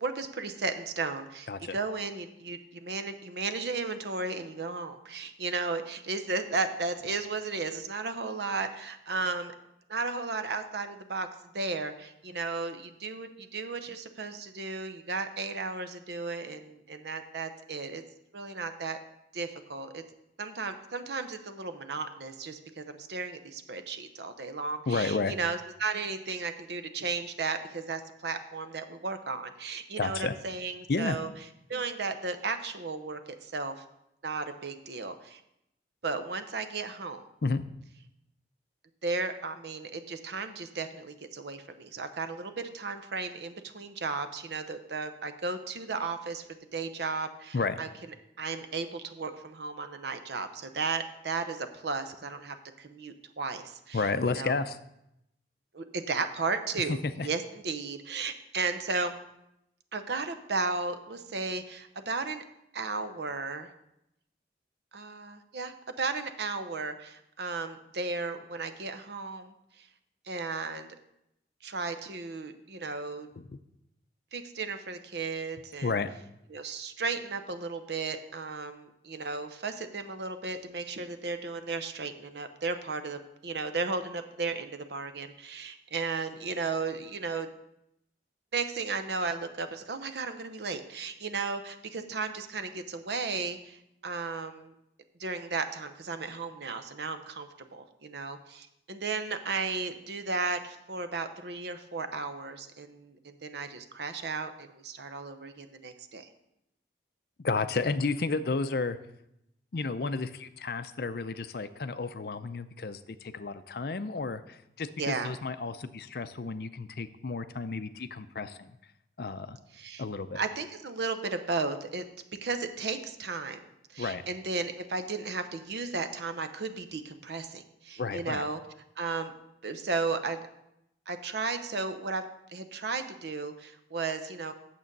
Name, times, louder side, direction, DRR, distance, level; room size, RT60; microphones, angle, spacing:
voice 1, 0.0-9.5 9.9-11.3 11.5-18.0 18.3-19.0 19.3-20.0 20.4-31.3 31.7-33.8 34.2-35.4 36.0-37.2 39.0-46.5 46.7-47.9 48.4-54.1 54.3-54.6 55.7-57.0 57.2-59.2 59.9-62.4 62.7-63.7 64.9-69.9 70.3-70.9 71.6-73.3 74.3-75.9 76.5-87.5 88.5-94.7 95.2-106.3 115.0-115.3 119.7-120.0 120.3-122.0 122.4-123.6 123.9-128.6 129.0-129.3 129.6-130.4 131.1-132.2 132.5-134.5, right 4 dB, 70° right, 9 dB, 0.7 m, -34 dB
voice 2, 24.9-25.3 30.0-30.3 30.9-31.2 37.4-37.6 47.5-47.8 53.9-54.8 56.9-57.3 73.4-73.6 75.8-76.1 107.4-109.0 109.7-118.8 119.2-119.6 120.0-120.4 124.0-124.3 128.0-128.4, left 4 dB, 55° left, 12 dB, 0.5 m, -32 dB
8.8 x 6.9 x 5.3 m, 0.82 s
head